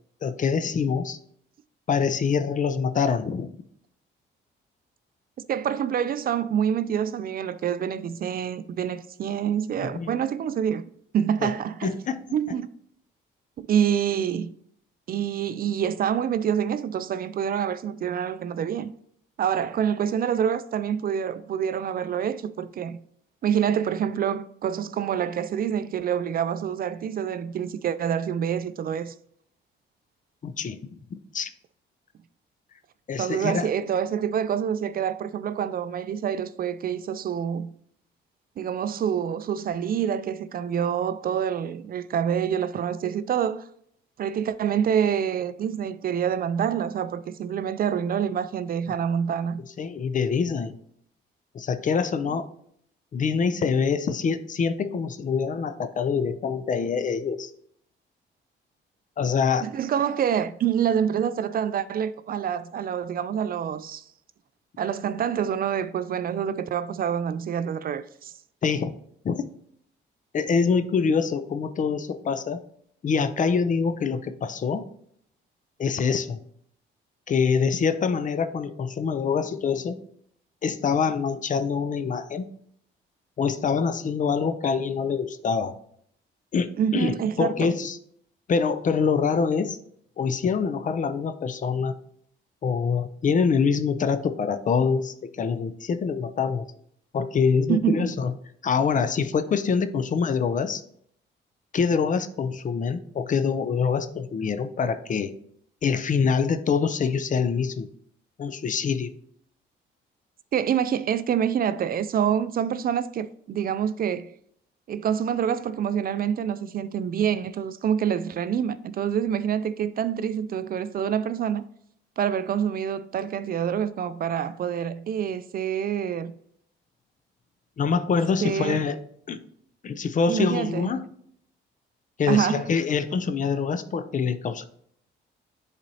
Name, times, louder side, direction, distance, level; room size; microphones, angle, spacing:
voice 1, 0.2-1.2 1.9-3.5 9.8-10.1 11.4-11.5 11.8-12.2 12.5-12.6 30.4-30.8 31.3-31.5 33.1-33.7 49.8-50.8 51.5-52.5 53.1-57.5 59.2-59.7 68.6-68.9 69.2-69.4 70.3-72.6 73.0-74.8 75.8-76.4 77.3-80.0 80.6-82.5 83.4-85.7 86.5-88.0 88.5-89.8 90.2-92.0 92.6-96.7 97.1-98.3 98.6-100.8 101.7-105.3 105.8-107.9 108.4-109.1 127.8-129.0 129.3-129.4 129.8-131.0 132.2-134.6, left 5 dB, 40° left, 0.5 m, -25 dB
voice 2, 5.5-10.8 11.1-11.9 12.3-12.7 13.6-14.5 15.1-18.9 19.4-23.0 23.4-29.1 33.2-37.7 38.6-43.7 44.2-49.6 59.6-64.0 64.8-68.3 86.8-87.7 97.7-98.1 110.5-114.3 114.9-121.6 122.2-126.3 128.4-128.8 130.3-130.9 132.3-132.6, right 8 dB, 50° right, 0.4 m, -26 dB
10.0 x 4.1 x 2.8 m
cardioid pair, 90°, 20 cm